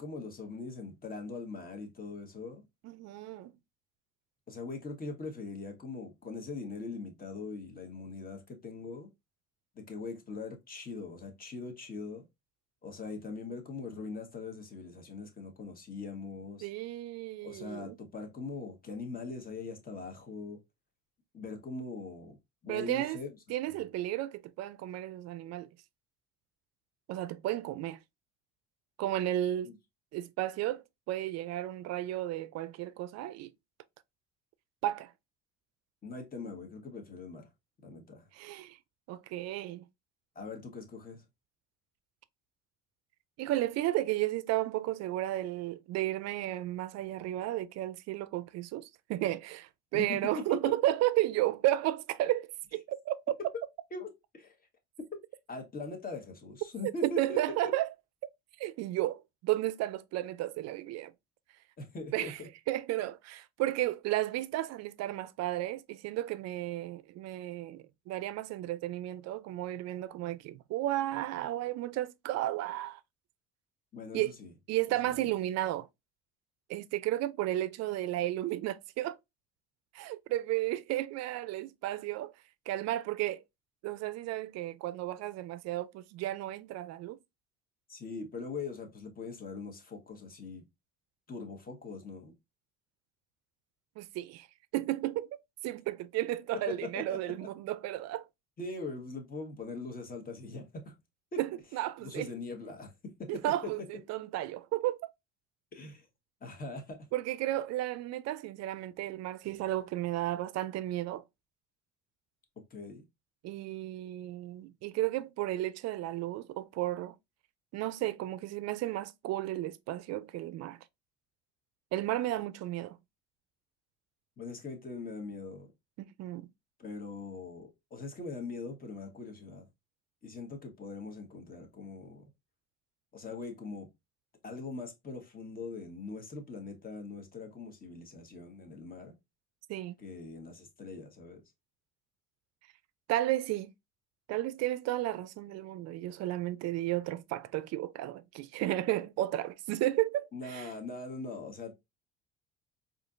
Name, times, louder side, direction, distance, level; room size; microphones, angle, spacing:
voice 1, 0.0-2.6 4.5-9.1 9.7-12.3 12.8-16.7 17.4-20.6 21.3-22.4 22.6-23.4 23.6-23.8 29.6-29.7 36.0-37.5 37.8-38.3 40.3-41.2 49.9-50.7 53.4-53.5 53.9-54.6 55.0-55.2 55.5-57.7 61.8-62.5 73.9-74.5 75.0-75.3 87.9-90.6 91.3-92.3 96.5-97.5 98.6-100.9 101.3-101.4 102.0-103.9 105.7-106.1 106.4-107.1 112.7-113.1 124.4-125.7 126.8-129.7 130.2-132.2 133.1-133.9 134.4-139.1 140.0-141.4 150.3-151.7, left 3 dB, 30° left, 1.2 m, -41 dB
voice 2, 2.8-3.5 16.6-18.0 22.7-23.2 23.5-25.7 27.1-28.0 29.0-29.7 30.1-33.5 34.8-35.1 38.3-38.8 39.1-39.9 43.4-53.2 57.0-57.9 58.6-61.1 62.1-62.4 62.7-73.0 74.1-74.3 74.7-75.9 76.7-79.2 79.9-82.3 82.7-83.4 83.8-87.2 94.0-94.5 94.7-95.3 95.6-98.2 101.4-102.3 103.3-103.8 104.1-105.0 107.1-111.2 113.4-117.2 117.7-120.8 121.9-123.0 126.0-126.5 139.7-140.0 143.1-143.7 144.3-150.7, right 15 dB, 60° right, 0.4 m, -33 dB
4.2 x 2.7 x 2.5 m
supercardioid pair, 90°, 30 cm